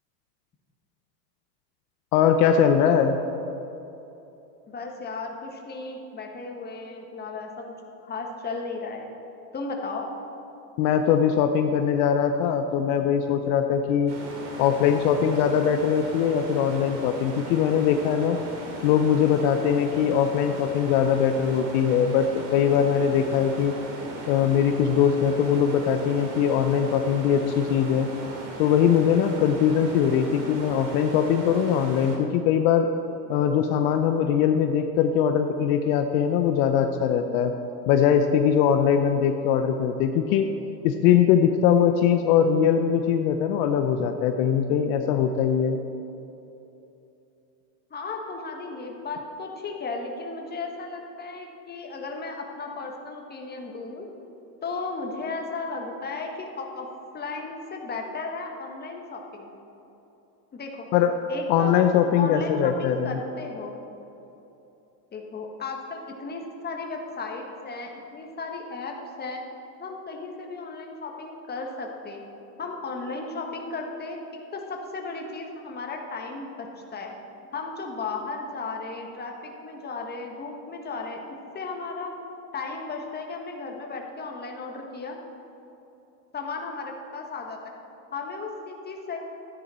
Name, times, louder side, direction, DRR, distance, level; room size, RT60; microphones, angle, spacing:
voice 1, 2.1-3.2 10.8-14.1 14.6-18.4 18.8-23.7 24.3-28.1 28.6-32.9 33.3-37.5 37.9-40.5 40.8-45.8 60.9-61.1 61.5-63.2, left 8 dB, 60° left, 6 dB, 0.8 m, -21 dB
voice 2, 4.7-7.7 8.0-9.1 9.5-10.1 47.9-54.1 54.6-59.5 60.5-60.9 61.3-63.7 65.1-69.4 69.8-72.2 72.6-74.2 74.5-77.2 77.5-81.2 81.5-82.1 82.5-85.2 86.3-87.6 88.1-89.2, left 3 dB, 20° left, 1 dB, 1.5 m, -35 dB
sound 1, 14.1-32.2, right 2 dB, 50° right, 2.8 m, -38 dB
13.5 x 10.0 x 4.3 m, 2.9 s
supercardioid pair, 120°, 49 cm